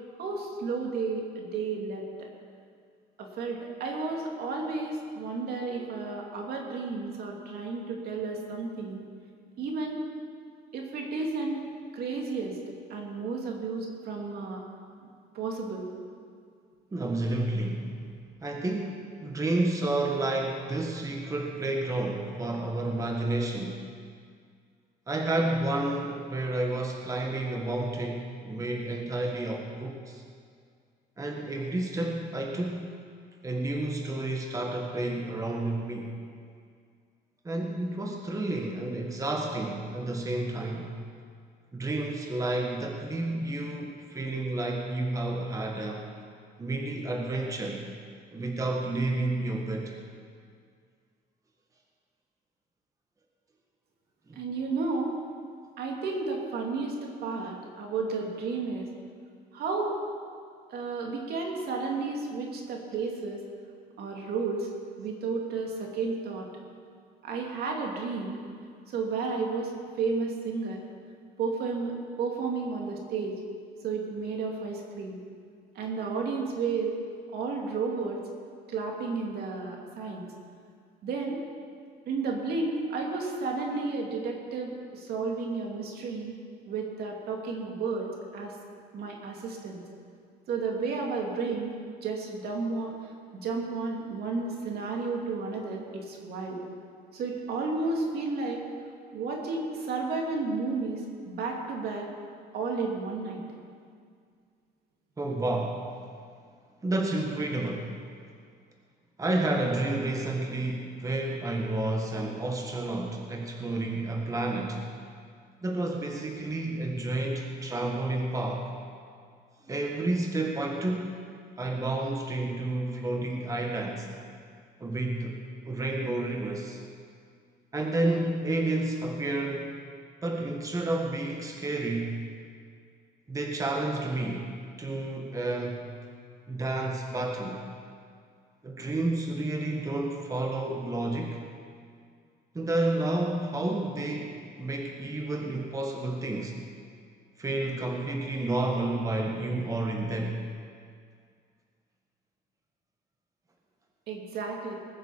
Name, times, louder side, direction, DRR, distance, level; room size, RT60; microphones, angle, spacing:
voice 1, 0.2-2.0 3.2-9.0 9.6-10.0 10.7-11.6 11.9-12.6 12.9-14.6 15.3-15.8 54.3-55.1 55.8-58.9 59.5-60.0 60.7-63.4 64.0-64.7 65.0-66.5 67.2-68.5 68.9-70.8 71.4-73.3 73.8-75.2 75.7-77.0 77.3-78.2 78.7-80.3 81.0-81.4 82.1-86.4 86.7-88.1 88.3-88.5 88.9-89.8 90.5-91.8 92.0-92.9 93.3-96.6 97.1-98.6 99.1-102.1 102.5-103.4 154.1-154.7, right 4 dB, 65° right, 0 dB, 2.6 m, -32 dB
voice 2, 16.9-17.9 18.4-23.8 25.1-30.2 31.2-32.9 33.4-36.1 37.4-40.9 41.7-46.1 46.6-47.8 48.3-49.9 54.3-54.4 105.2-105.9 106.8-108.0 109.2-114.9 115.6-118.7 119.6-121.2 121.6-124.1 124.8-126.8 127.7-129.7 130.2-132.1 133.3-134.5 134.8-135.9 136.5-137.6 138.6-141.4 142.5-146.5 147.4-150.4, right 2 dB, 20° right, 1 dB, 1.5 m, -30 dB
19.5 x 7.4 x 7.4 m, 2.1 s
cardioid pair, 110°, 17 cm